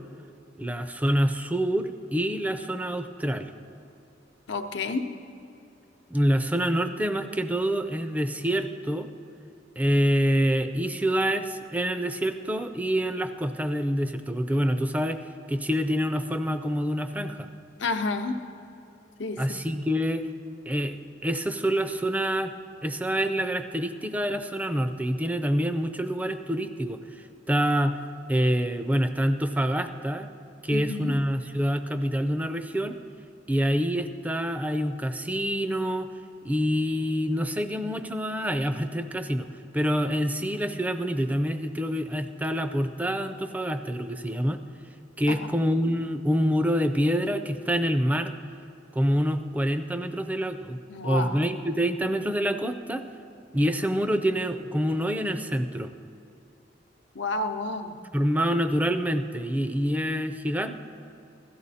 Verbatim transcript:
la zona sur y la zona austral. Ok. La zona norte más que todo es desierto eh, y ciudades en el desierto y en las costas del desierto, porque bueno, tú sabes que Chile tiene una forma como de una franja. Ajá. Sí, sí. Así que eh, esas son las zonas, esa es la característica de la zona norte y tiene también muchos lugares turísticos. Está, eh, bueno, está Antofagasta, que es Ujú. una ciudad capital de una región, y ahí está, hay un casino y no sé qué mucho más hay, aparte del casino. Pero en sí la ciudad es bonita y también creo que está la Portada de Antofagasta, creo que se llama, que es Ajá. como un, un muro de piedra que está en el mar, como unos cuarenta metros de la, o Wow. veinte treinta metros de la costa, y ese muro tiene como un hoyo en el centro, Wow, wow. formado naturalmente, y, y es gigante.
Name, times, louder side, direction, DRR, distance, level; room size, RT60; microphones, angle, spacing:
voice 1, 0.6-3.5 6.1-9.1 9.8-17.5 19.4-20.3 20.7-22.5 22.8-27.0 27.5-28.0 28.3-30.3 30.6-32.9 33.5-36.1 36.4-39.5 39.7-44.6 45.2-48.3 48.9-53.0 53.5-55.9 58.1-60.8, equal, 10° right, 9 dB, 0.5 m, -26 dB
voice 2, 4.5-5.1 17.8-18.4 19.2-19.6 30.7-31.2 45.3-45.5 50.9-51.5 57.1-58.0, left 3 dB, 75° left, 5 dB, 0.8 m, -30 dB
16.5 x 13.5 x 4.2 m, 2.7 s
head